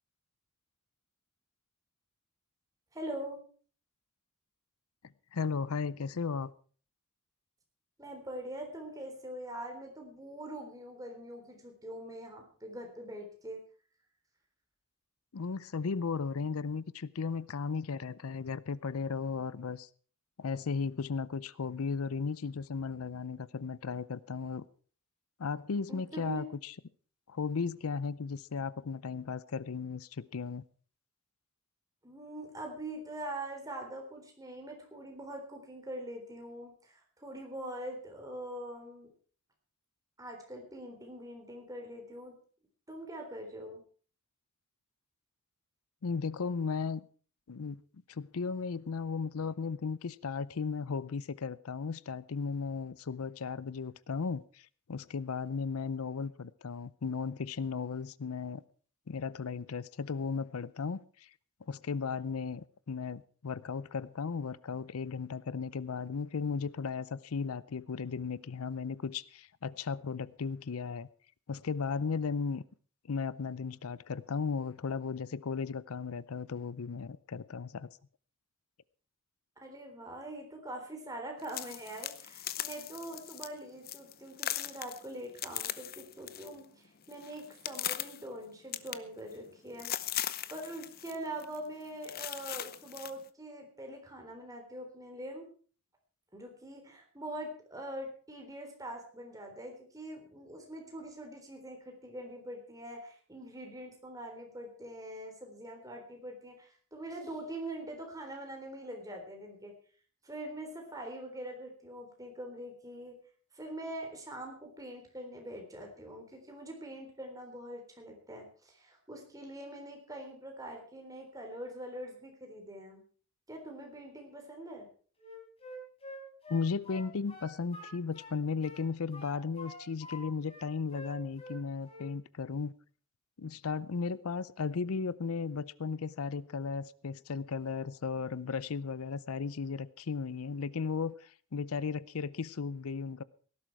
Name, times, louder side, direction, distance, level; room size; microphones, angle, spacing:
voice 1, 2.9-3.4 8.0-13.6 25.9-26.5 32.0-39.1 40.2-42.3 42.9-43.8 79.6-95.5 96.3-109.7 110.2-113.2 113.5-123.0 123.5-124.9, right 1 dB, 15° right, 3.7 m, -43 dB
voice 2, 5.3-6.5 15.3-19.9 20.4-24.6 25.4-26.7 27.3-30.6 46.0-47.1 47.5-47.8 48.1-58.6 59.1-61.3 61.7-71.1 71.5-72.6 73.1-77.9 126.5-132.7 133.4-143.2, left 5 dB, 85° left, 0.6 m, -35 dB
sound 1, 81.4-83.5 83.8-84.1 84.4-86.6 86.9-88.2 88.7-89.5 89.8-91.2 91.4-91.6 92.0-93.1, left 12 dB, 45° left, 0.7 m, -39 dB
Wind instrument woodwind instrument, 125.2-128.4 128.6-130.2 130.5-131.6 131.8-132.1, left 1 dB, 25° left, 4.1 m, -47 dB
18.0 x 11.5 x 4.6 m
head